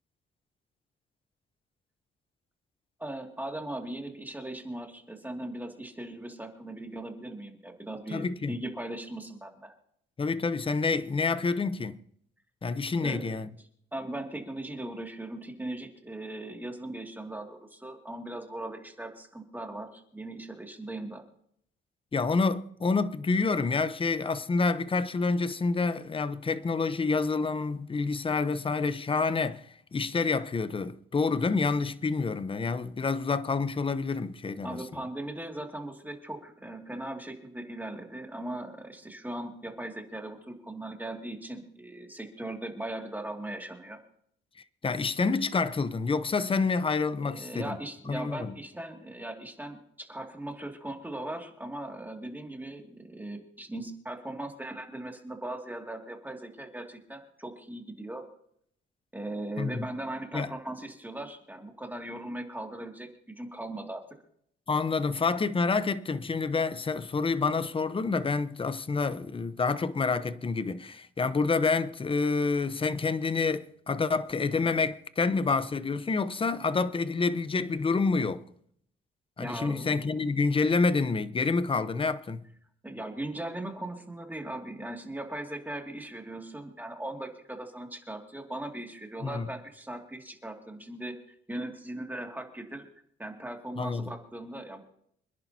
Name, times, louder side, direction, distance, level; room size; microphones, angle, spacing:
voice 1, 3.0-9.7 13.0-13.4 13.9-21.2 34.6-44.0 47.2-58.2 59.1-63.1 63.4-64.0 79.4-80.3 82.8-92.9 93.2-94.8, right 1 dB, 10° right, 2.3 m, -39 dB
voice 2, 8.1-8.6 10.2-12.0 12.6-13.5 22.1-34.9 44.8-47.8 48.1-48.5 59.6-59.8 60.3-60.5 64.7-78.5 79.4-82.5 89.2-89.5 93.8-94.1, left 4 dB, 25° left, 0.8 m, -28 dB
26.5 x 10.5 x 2.8 m
cardioid pair, 90°, 20 cm